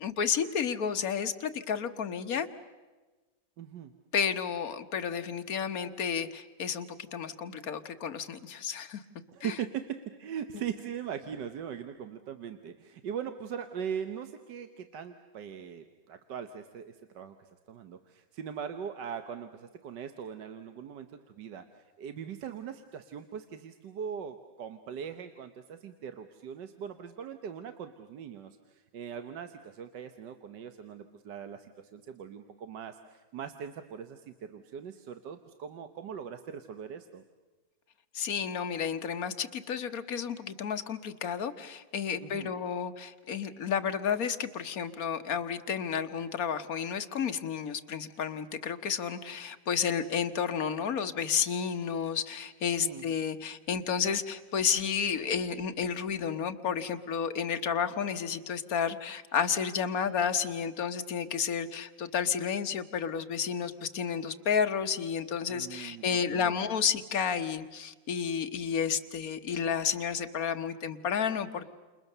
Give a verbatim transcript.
Mm, pues sí, te digo, o sea, es platicarlo con ella Ujú. pero pero definitivamente es un poquito más complicado que con los niños. Sí, sí me imagino, sí me imagino completamente. Y bueno, pues ahora, eh, no sé qué qué tan, eh, actual sea este este trabajo que estás tomando. Sin embargo, ah, cuando empezaste con esto, o en algún momento de tu vida, eh, ¿viviste alguna situación, pues, que sí estuvo compleja en cuanto a estas interrupciones? Bueno, principalmente una con tus niños, eh, alguna situación que hayas tenido con ellos en donde, pues, la la situación se volvió un poco más más tensa por esas interrupciones y sobre todo, pues, ¿cómo cómo lograste resolver esto? Sí, no, mira, entre más chiquitos yo creo que es un poquito más complicado, eh, Ujú. pero, eh, la verdad es que, por ejemplo, ahorita en algún trabajo, y no es con mis niños principalmente, creo que son, pues, el entorno, ¿no?, los vecinos, Ujú. este, entonces, pues sí, eh, el ruido, ¿no? Por ejemplo, en el trabajo necesito estar hacer llamadas y entonces tiene que ser total silencio, pero los vecinos, pues, tienen dos perros y entonces, Mm, eh, la okey. música y y y, este, y la señora se para muy temprano por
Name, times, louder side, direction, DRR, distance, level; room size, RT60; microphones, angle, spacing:
voice 1, 0.0-2.5 4.1-9.0 9.4-9.6 38.1-71.7, left 7 dB, 55° left, 8 dB, 1.5 m, -31 dB
voice 2, 3.6-3.9 9.3-37.2 42.2-42.5 52.8-53.1 65.5-66.8, right 8 dB, 80° right, 8 dB, 1.7 m, -40 dB
30.0 x 28.0 x 6.7 m, 1.2 s
omnidirectional pair, 1.9 m